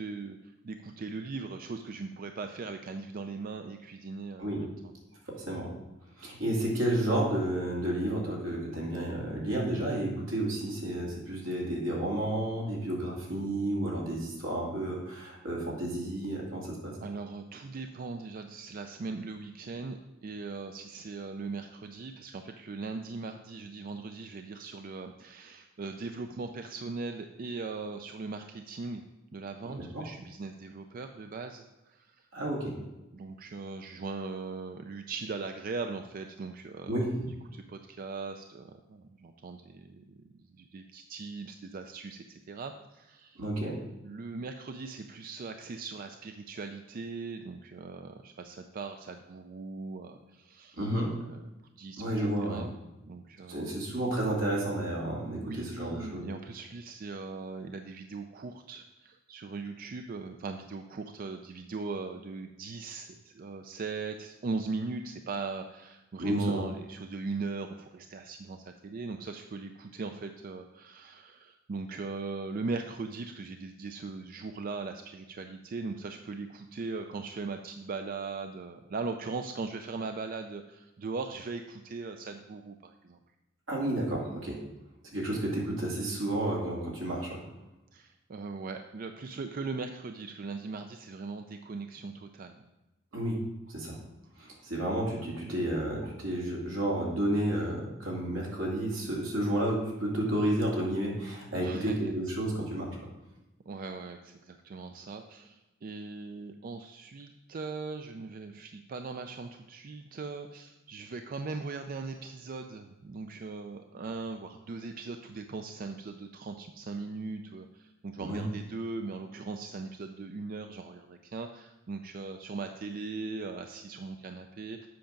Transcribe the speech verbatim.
Heu, d'écouter le livre, chose que je ne pourrais pas faire avec un livre dans les mains et cuisiner, heu, en Oui, même temps. forcément. Et c'est quel genre de de livre toi que que tu aimes bien, heu, lire déjà et écouter aussi? C'est, heu, c'est plus des des des romans, des biographies ou alors des histoires un peu, heu, fantasy? Heu, comment ça se passe? Alors, heu, tout dépend déjà si c'est la semaine, le week-end et heu, si c'est, heu, le mercredi. Parce qu'en fait le lundi, mardi, jeudi, vendredi, je vais lire sur le, heu, développement personnel et heu, sur le marketing de la vente, parce que je D'accord. suis business développeur de base. Ah OK. Donc heu, je joins, heu, l'utile à l'agréable en fait, donc heu, Oui. j'écoute des podcasts, heu, j'entends des des des petits tips, des astuces et cetera. OK. Le mercredi, c'est plus, heu, axé sur la spiritualité, donc heu, je sais pas si ça te parle, Sadhguru, heu Mmh mh. heu, bouddhisme et Ouais, je vois, ouais. cetera. Donc C'est heu c'est souvent très intéressant d'ailleurs, hein, d'écouter ce genre de Oui et choses. en plus lui c'est, heu, il a des vidéos courtes sur YouTube, heu, enfin vidéos courtes, heu, des vidéos, heu, de dix, heu, sept, onze minutes. C'est pas Oui, ça vraiment va. les choses de une heure où il faut rester assis devant sa télé, donc ça tu peux l'écouter en fait, heu donc heu, le mercredi, parce que j'ai dédié ce jour-là à la spiritualité, donc ça je peux l'écouter, heu, quand je fais ma petite balade, heu. Là en l'occurrence quand je vais faire ma balade, heu, dehors, je vais écouter, heu, Sadhguru par exemple. Ah oui, d'accord, OK. C'est quelque chose que tu écoutes assez souvent, heu, quand quand tu marches, ouais. Heu, ouais, le plus le que le mercredi, parce que le lundi, mardi, c'est vraiment déconnexion totale. Oui, c'est ça. C'est vraiment tu tu tu t'es, heu, tu t'es ge genre donné, heu, comme mercredi ce ce jour-là où tu peux «t'autoriser» entre guillemets à écouter Ouais. quelque chose quand tu marches, quoi. Ouais, ouais, c'est exactement ça et ensuite, heu, je ne vais file pas dans ma chambre tout de suite, heu, je vais quand même regarder un épisode, donc heu, un voire deux épisodes, tout dépend si c'est un épisode de trente-cinq minutes, heu, donc je vais en Oui. regarder deux, mais en l'occurrence si c'est un épisode de une heure, j'en regarderai qu'un, donc heu, sur ma télé, heu, assis sur mon canapé.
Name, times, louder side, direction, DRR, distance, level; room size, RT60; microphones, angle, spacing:
voice 1, 0.0-4.7 17.0-29.0 29.3-32.3 33.1-37.0 37.5-43.4 44.0-50.8 51.2-51.4 51.7-52.8 53.0-53.7 55.2-83.2 87.9-92.6 101.5-102.0 103.7-124.9, right 4 dB, 45° right, 6 dB, 0.4 m, -39 dB
voice 2, 5.3-5.7 6.2-16.9 29.8-30.0 32.3-32.7 36.9-37.2 43.3-43.8 50.8-51.1 52.0-52.6 53.5-56.3 66.2-66.6 83.7-84.6 85.1-87.4 93.1-93.4 93.7-94.0 94.4-103.0 118.2-118.4, right 1 dB, 80° right, -3 dB, 2.5 m, -31 dB
7.8 x 5.8 x 5.1 m, 0.99 s
head